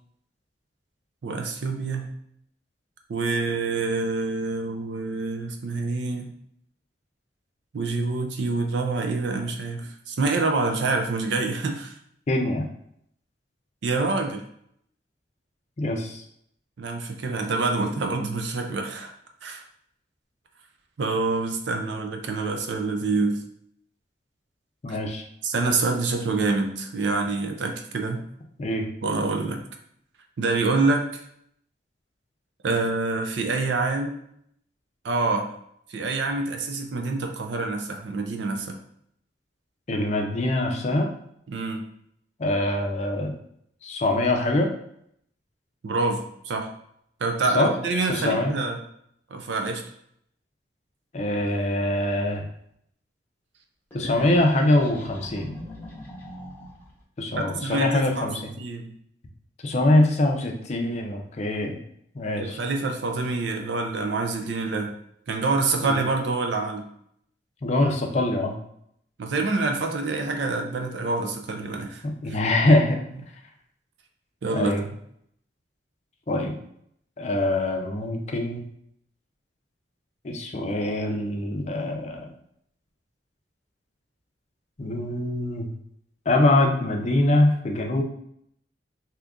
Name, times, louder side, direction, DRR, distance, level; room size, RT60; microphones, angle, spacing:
voice 1, 1.2-2.1 3.1-6.3 7.7-11.9 13.8-14.4 16.8-19.1 19.4-19.6 21.0-23.4 24.9-25.0 25.4-28.2 29.0-29.6 30.4-31.2 32.6-34.2 35.0-35.5 35.9-38.8 41.5-41.8 45.8-46.7 47.2-48.8 49.3-49.8 57.4-58.3 58.6-58.9 62.4-64.9 65.3-66.9 69.2-72.0 72.3-72.4 74.4-74.7, right 3 dB, 75° right, 4 dB, 0.4 m, -26 dB
voice 2, 12.3-12.7 15.8-16.2 24.8-25.2 28.6-28.9 39.9-41.1 42.4-43.3 43.8-44.7 47.5-47.7 48.1-48.5 51.1-52.4 53.9-55.6 57.2-58.3 59.6-61.8 62.1-62.6 65.8-66.0 67.6-68.5 72.0-73.0 74.5-74.8 76.3-76.6 77.2-78.6 80.2-82.3 84.8-85.7 86.3-88.0, left 1 dB, 40° left, 2 dB, 0.5 m, -23 dB
sound 1, 53.9-57.0, left 1 dB, 10° left, 0.8 m, -41 dB
2.8 x 2.4 x 3.5 m, 0.70 s
head